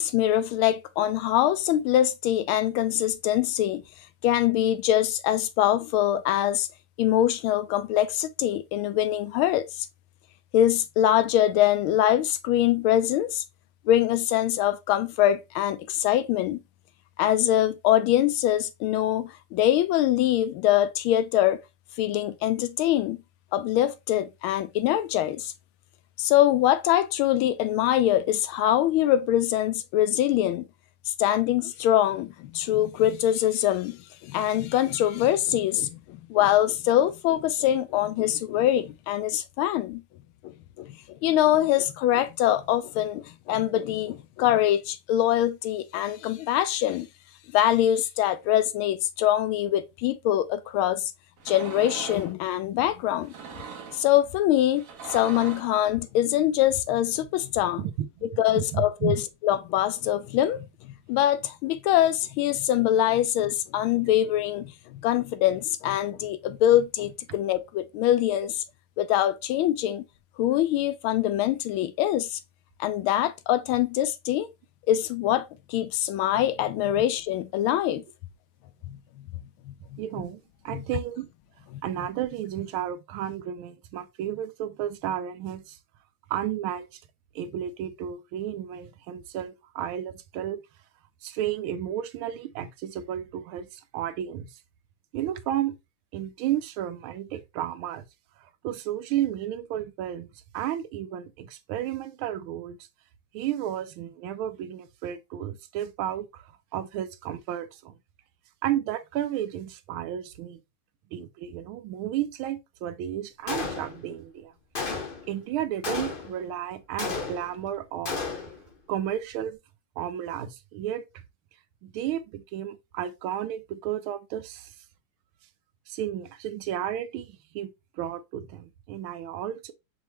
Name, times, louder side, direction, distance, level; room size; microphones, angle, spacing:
voice 1, 0.0-3.8 4.2-6.7 7.0-9.9 10.5-13.4 13.9-16.6 17.2-21.6 22.0-23.2 23.5-25.5 26.2-30.6 31.2-40.0 40.4-40.5 40.8-40.9 41.2-47.1 47.5-51.1 51.5-53.3 53.9-54.8 55.1-57.8 58.4-59.2 59.4-68.5 69.0-70.0 70.4-72.4 72.8-74.5 74.9-78.0 78.9-79.2 79.7-80.0 80.7-80.8 81.7-81.8, left 12 dB, 80° left, 1.3 m, -24 dB
sound 1, 51.4-52.3 53.2-54.1 54.7-55.8, right 6 dB, 55° right, 0.9 m, -40 dB
voice 2, 57.8-59.2 80.0-81.3 81.8-85.8 86.3-87.0 87.3-90.6 91.2-94.6 95.1-95.7 96.1-98.0 98.4-100.3 100.5-102.8 103.3-107.9 108.6-110.6 111.1-114.5 114.9-115.0 115.3-118.3 118.9-119.6 120.0-121.2 121.8-124.7 125.9-129.7, right 11 dB, 80° right, 1.4 m, -32 dB
Gunshot gunfire, 113.5-114.2 114.7-115.3 115.8-116.4 117.0-117.6 118.0-118.6, left 4 dB, 40° left, 0.8 m, -33 dB
5.5 x 3.1 x 3.0 m
omnidirectional pair, 2.4 m